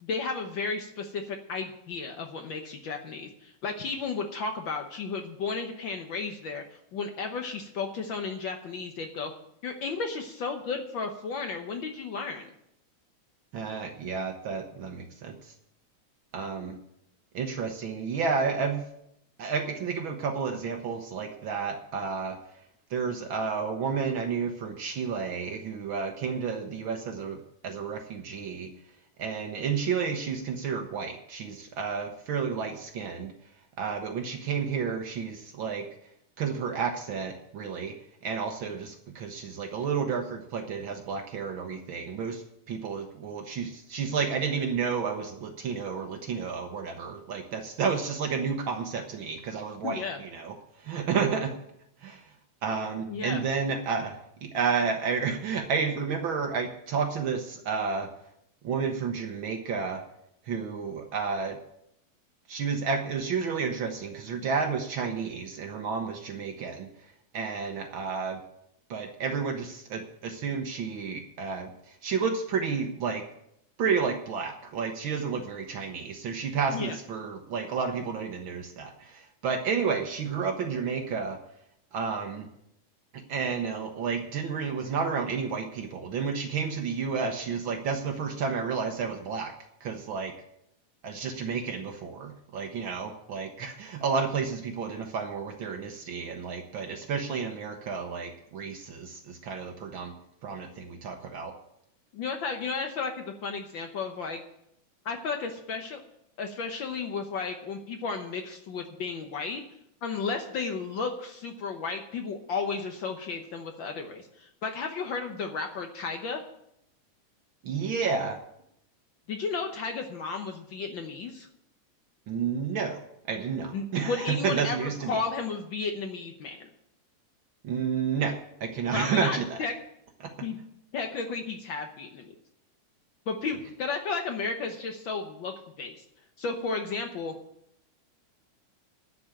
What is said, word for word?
they have a very specific idea of what makes you Japanese. Like she even would talk about, she was born in Japan, raised there. Whenever she spoke to someone in Japanese, they'd go, "Your English is so good for a foreigner. When did you learn?" Uh, yeah, that that makes sense. Um, interesting. Yeah, I've I can think of a couple of examples like that. Uh, there's a woman I knew from Chile who uh, came to the U S as a as a refugee, and in Chile she's considered white. She's uh, fairly light skinned, uh, but when she came here, she's like, because of her accent, really, and also just because she's like a little darker complected, has black hair and everything. Most people, well, she's she's like, I didn't even know I was Latino or Latina or whatever. Like that's that was just like a new concept to me because I was white, yeah. you know. um, yeah. And then uh, uh, I I remember I talked to this uh, woman from Jamaica who. Uh, She was she was really interesting because her dad was Chinese and her mom was Jamaican, and uh, but everyone just uh, assumed she uh, she looks pretty like pretty like black, like she doesn't look very Chinese, so she passes yeah. for like a lot of people don't even notice that. But anyway, she grew up in Jamaica, um, and uh, like didn't really was not around any white people. Then when she came to the U S, she was like, "That's the first time I realized I was black," because like. I was just Jamaican before, like, you know, like a lot of places people identify more with their ethnicity and like, but especially in America, like race is, is kind of the predom- prominent thing we talk about. You know what I, you know what I feel like it's a fun example of like, I feel like especially, especially with like when people are mixed with being white, unless they look super white, people always associate them with the other race. Like, have you heard of the rapper Tyga? Yeah. Did you know Tyga's mom was Vietnamese? No, I did not. Would anyone ever call him a Vietnamese man? No, I cannot imagine that. Te- technically, he's half Vietnamese. But people, because I feel like America is just so look-based. So, for example,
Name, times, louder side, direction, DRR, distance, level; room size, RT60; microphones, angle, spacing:
voice 1, 0.0-9.3 9.6-12.5 49.8-50.2 53.1-53.4 76.7-76.9 102.1-104.4 105.0-106.0 106.4-109.6 110.0-116.4 119.3-121.5 123.7-126.6 128.9-129.7 130.4-130.6 130.9-132.3 133.3-135.9 136.4-137.3, left 4 dB, 85° left, 4 dB, 1.0 m, -33 dB
voice 2, 13.5-15.5 16.3-16.8 17.3-18.8 19.4-22.4 22.9-28.7 29.2-33.3 33.8-35.9 36.4-37.9 38.2-51.5 52.0-52.2 52.6-58.1 58.6-60.0 60.5-61.6 62.5-66.9 67.3-68.4 68.9-73.2 73.8-81.4 81.9-82.5 83.1-89.5 89.8-90.3 91.0-100.1 100.4-101.5 117.6-118.4 122.3-125.2 127.6-129.6 130.2-130.3, right 5 dB, 70° right, 4 dB, 1.1 m, -31 dB
12.0 x 6.2 x 9.0 m, 0.77 s
omnidirectional pair, 3.6 m